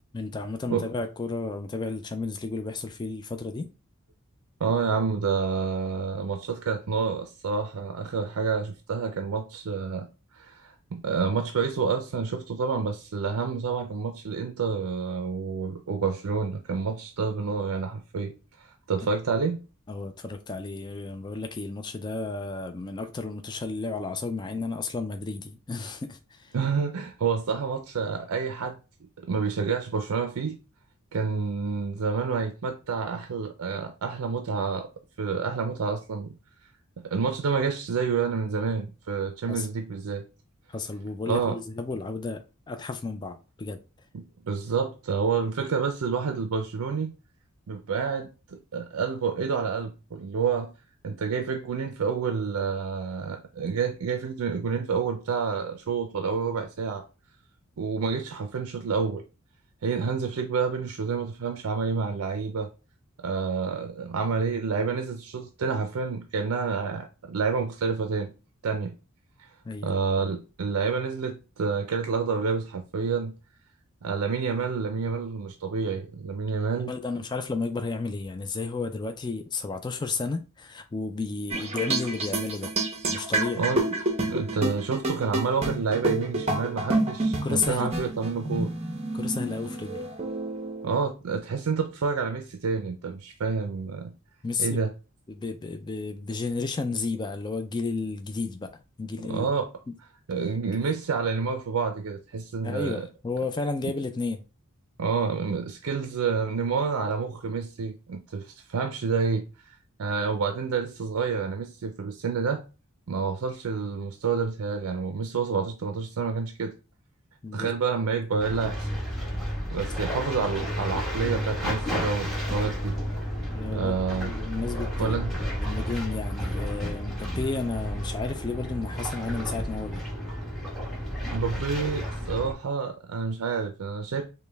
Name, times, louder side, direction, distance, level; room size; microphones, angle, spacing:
voice 1, 0.1-3.7 19.9-26.5 39.5-39.7 40.7-43.8 69.6-69.9 76.9-82.7 83.0-83.6 87.4-87.9 89.1-90.1 94.4-94.8 95.3-98.7 99.0-99.5 99.9-100.0 102.6-104.4 117.4-117.8 119.8-119.9 123.5-130.0, left 3 dB, 20° left, 0.3 m, -32 dB
voice 2, 4.6-10.1 10.3-19.7 26.5-28.8 29.2-30.6 31.1-34.9 35.2-36.3 37.0-40.3 41.2-41.6 44.1-47.1 47.7-50.7 51.0-57.0 57.8-59.2 59.8-62.7 63.2-68.3 68.6-69.0 69.4-69.5 69.8-73.4 74.0-76.9 83.6-83.8 84.3-88.7 90.8-94.1 94.6-94.9 99.3-99.7 100.3-103.1 105.0-112.6 113.1-116.8 117.5-118.9 119.7-123.0 123.7-124.3 125.0-125.3 131.3-134.2, right 5 dB, 70° right, 0.4 m, -28 dB
sound 1, 81.5-91.0, right 2 dB, 30° right, 0.8 m, -29 dB
sound 2, 118.4-132.5, equal, ahead, 1.3 m, -31 dB
5.1 x 2.2 x 3.3 m
head